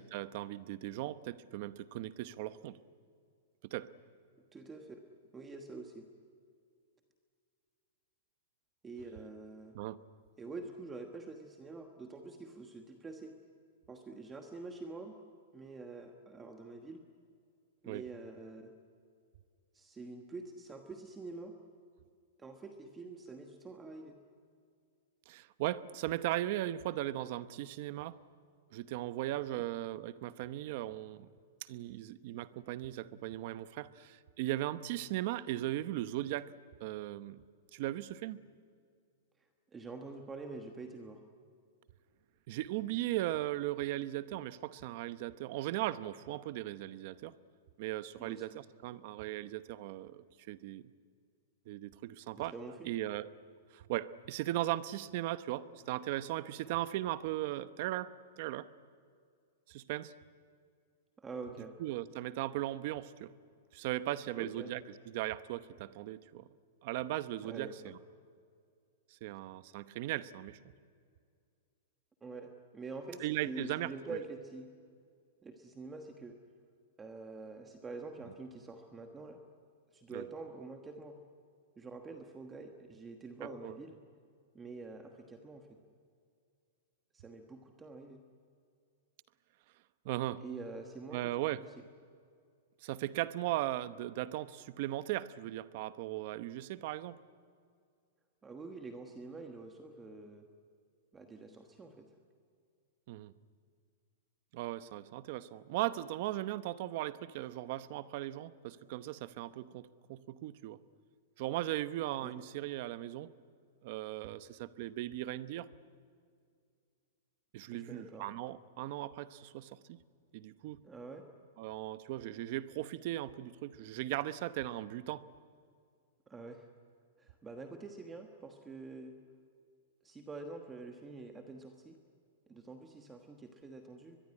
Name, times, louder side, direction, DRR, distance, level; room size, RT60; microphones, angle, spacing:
voice 1, 0.0-2.8 3.7-3.9 9.7-10.0 17.9-18.0 25.3-28.2 28.7-31.3 31.6-36.5 36.8-37.4 37.7-38.4 42.5-47.3 47.8-50.8 51.7-52.5 52.8-53.3 53.7-58.7 59.7-60.1 61.8-63.3 63.7-64.8 65.1-66.5 66.8-67.7 69.2-70.6 73.2-74.2 80.1-80.3 83.6-83.7 90.0-90.4 91.1-91.6 92.8-97.2 103.1-103.3 104.5-110.8 111.4-113.3 113.8-115.7 117.5-120.0 120.3-120.8 121.6-125.2, right 15 dB, 40° right, 15 dB, 0.9 m, -38 dB
voice 2, 4.5-5.0 5.3-6.1 8.8-9.8 10.4-13.3 13.9-15.2 15.5-17.0 17.8-18.7 19.7-21.5 22.4-24.2 39.7-41.2 48.2-48.6 52.5-52.9 61.2-61.7 64.3-64.7 67.4-67.9 72.2-74.7 75.4-76.4 77.0-79.4 79.9-81.2 81.8-84.0 84.5-85.8 87.1-88.2 90.4-91.7 98.4-100.5 101.1-102.1 112.2-112.3 117.7-118.3 120.8-121.3 126.3-126.7 127.2-129.2 130.0-132.0 132.5-134.2, right 3 dB, 10° right, 5 dB, 1.3 m, -46 dB
23.5 x 22.0 x 9.8 m, 2.2 s
supercardioid pair, 170°, 0 cm